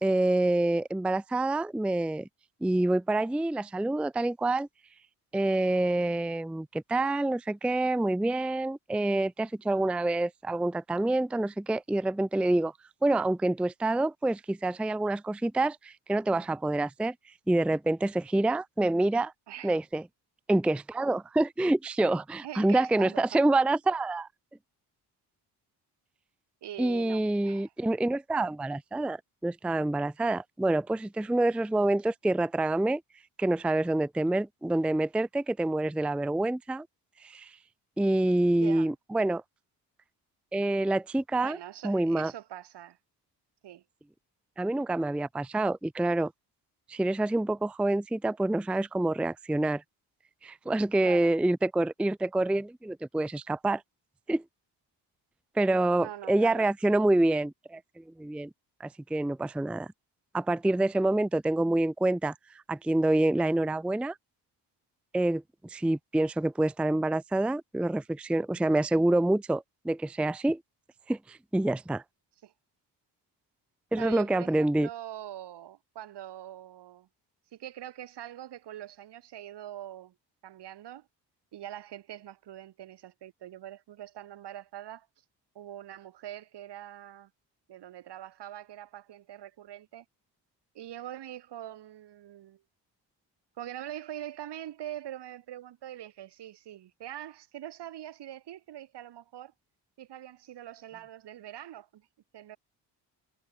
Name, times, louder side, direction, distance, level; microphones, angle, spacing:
voice 1, 0.0-2.3 2.6-4.7 5.3-12.7 13.0-17.1 17.5-19.3 19.6-20.0 20.5-24.3 26.8-29.2 29.4-33.0 33.4-36.9 37.2-37.5 38.0-39.4 40.5-41.6 41.8-42.3 44.6-46.3 46.9-49.8 50.4-53.8 54.3-54.4 55.6-58.5 58.8-59.9 60.3-62.3 62.7-64.2 65.1-65.4 65.7-70.6 71.1-72.0 73.9-74.9, right 2 dB, 5° right, 0.5 m, -27 dB
voice 2, 22.4-23.4 26.6-27.7 38.5-38.9 41.4-43.0 43.6-43.8 51.0-51.3 56.0-56.7 72.4-72.5 74.0-77.1 77.5-80.1 80.4-81.1 81.5-85.1 85.5-87.3 87.7-90.1 90.7-92.6 93.6-99.5 100.0-102.1 102.3-102.6, right 12 dB, 70° right, 2.2 m, -43 dB
cardioid pair, 75°, 43 cm